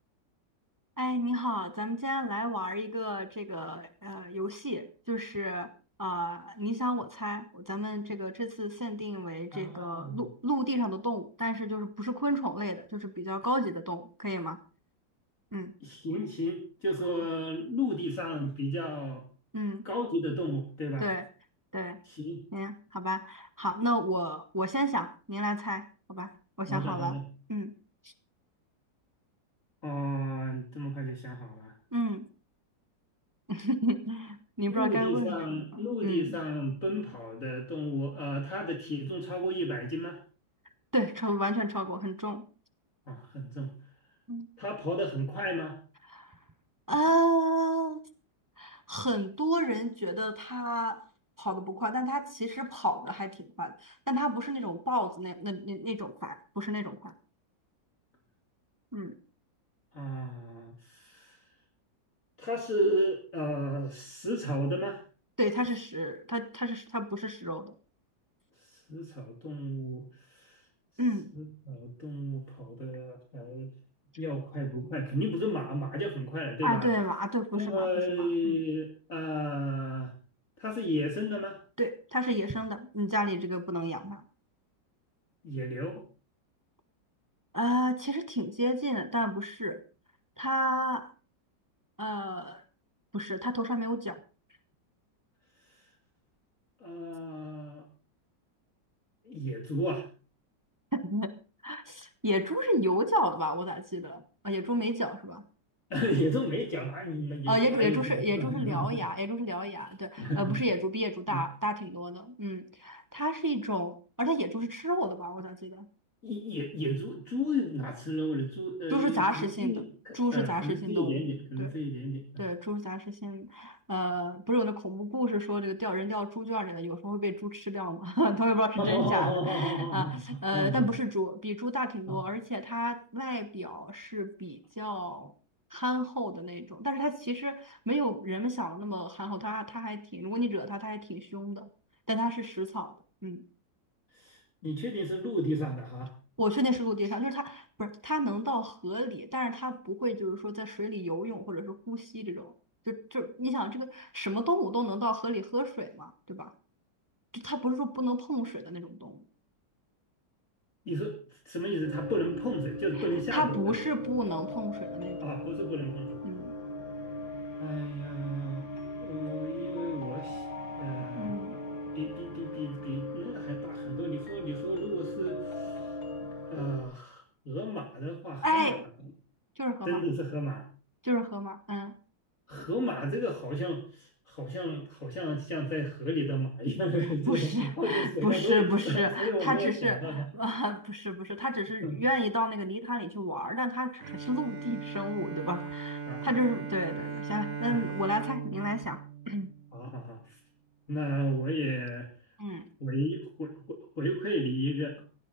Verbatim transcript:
哎，你好，咱们今天来玩儿一个这个呃游戏，就是呃你想我猜，咱们这个这次限定为这个陆陆地上的动物，但是就是不是昆虫类的，就是比较高级的动物，可以吗？嗯行行，就是陆地上比较嗯，高级的动物，对吧？对对，行，嗯，好吧，好，那我我先想，您来猜，好吧，我想好的好了，好的。嗯哦，这么快就想好了。嗯，你不知道陆地该问什上，么，陆地嗯，上奔跑的动物，呃，它的体重超过一百斤吗？对，超完全超过，很重。啊，很重。嗯它跑得很快吗？啊，很多人觉得他跑得不快，但他其实跑得还挺快的，但他不是那种豹子那那那那种快，不是那种快。嗯，啊，它是呃食草的吗？对，它是食，它它是它不是食肉的。食草动物，食嗯，草动物跑的还要快不快？肯定不是马，马就很快了，对啊，对吧？马，对，不那么是马，不是马。嗯，呃，它是野生的吗？对，它是野生的，你家里这个不能养它。野牛啊，其实挺接近的，但不是。它呃不是，它头上没有角。啊，野猪啊，野猪是有角的吧？我咋记得啊？野猪没角是吧？野猪没脚，哪里野啊，猪野野猪哪有脚？是野猪是獠牙，野猪是獠牙，对，呃，不是野猪，比野猪大大挺多的，嗯，它是一种，而且野猪是吃肉的吧？我咋记得，野野野猪猪哪吃肉的？猪呃，猪是杂食可能是性的，猪是呃，杂食可能是性动物，一点点，可能对是一点点对，啊。猪是杂食性的，呃，不是有那恐怖故事说这个掉人掉猪圈里的，有时候会被猪吃掉吗？他也不知道是真假的，啊，呃，但不是猪，比猪大挺多，而且它外表是比较憨厚的那种，但是它其实没有人们想的那么憨厚，它它还挺，如果你惹它，它还挺凶的，但它是食草的，嗯。你确定是陆地上的哈？我确定是陆地上，就是它不是它能到河里，但是它不会就是说在水里游泳或者是呼吸这种，就就你想这个什么动物都能到河里喝水嘛，对吧？就它不是说不能碰水的那种动物，你说什么意思？它不能碰水，就是不能下水的。它不是不能碰水的那种，啊，不是不能碰水。嗯哎呀，我因为我喜呃，嗯，比比比比比那个还大很多。你说你说，如果是呃河马的话，河马哎，就是河马，真的是河马。就是河马，嗯，河马这个好像好像好像像在河里的马一样的这种，不是，或者什不是，么东西，不是，所以我没有它只是，想到它。啊，不是，不是，它只是愿意到那个泥潭里去玩儿，但它还是陆地生物，对吧？它就是，啊，对对对，行，那我来猜，您来想，好好好，那我也嗯回回回回馈你一个。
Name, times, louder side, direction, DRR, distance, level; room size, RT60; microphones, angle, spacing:
voice 1, 1.0-5.7 6.0-14.6 15.5-15.7 19.5-19.9 21.0-21.3 21.7-22.0 22.5-27.2 27.5-27.7 31.9-32.3 33.5-36.4 40.9-42.4 44.3-44.5 46.1-46.3 46.9-48.1 48.6-51.0 51.4-57.1 58.9-59.2 65.4-67.7 71.0-71.3 76.6-77.9 78.2-78.6 81.8-84.2 87.5-89.8 90.4-91.1 92.0-92.6 93.1-94.2 100.9-105.4 107.5-115.9 118.9-119.8 120.1-121.2 121.6-121.7 122.4-135.3 135.7-141.7 142.1-142.9 143.2-143.4 146.4-152.5 152.9-156.5 157.3-159.2 163.0-165.2 166.2-166.6 171.1-171.6 178.4-178.8 179.6-180.0 181.0-182.0 187.3-199.0 199.3-199.5 202.4-202.7, equal, 15° right, 10 dB, 0.8 m, -31 dB
voice 2, 9.5-10.2 15.8-19.2 19.8-21.1 22.0-22.4 26.7-27.3 29.8-31.7 34.7-40.2 43.1-43.7 44.6-45.8 59.9-61.4 62.4-65.0 68.7-70.6 71.3-73.7 74.2-76.9 77.5-80.1 80.6-81.6 85.4-86.0 96.8-97.8 99.2-100.1 105.9-108.0 108.3-109.1 110.2-110.6 111.3-111.5 116.2-122.4 128.8-130.9 132.1-132.2 144.1-146.1 160.9-163.7 165.2-166.2 167.6-168.7 169.0-170.5 170.8-171.4 171.9-175.9 176.5-178.7 179.9-180.6 182.5-190.3 191.8-192.0 196.1-196.3 197.7-197.8 199.7-200.4 200.9-202.1 202.8-204.9, equal, 45° left, 2 dB, 3.0 m, -33 dB
sound 1, 161.8-176.8, left 2 dB, 85° left, 3.5 m, -38 dB
Bowed string instrument, 194.0-200.2, right 6 dB, 45° right, 1.4 m, -39 dB
17.5 x 16.0 x 4.1 m, 0.36 s
omnidirectional pair, 2.0 m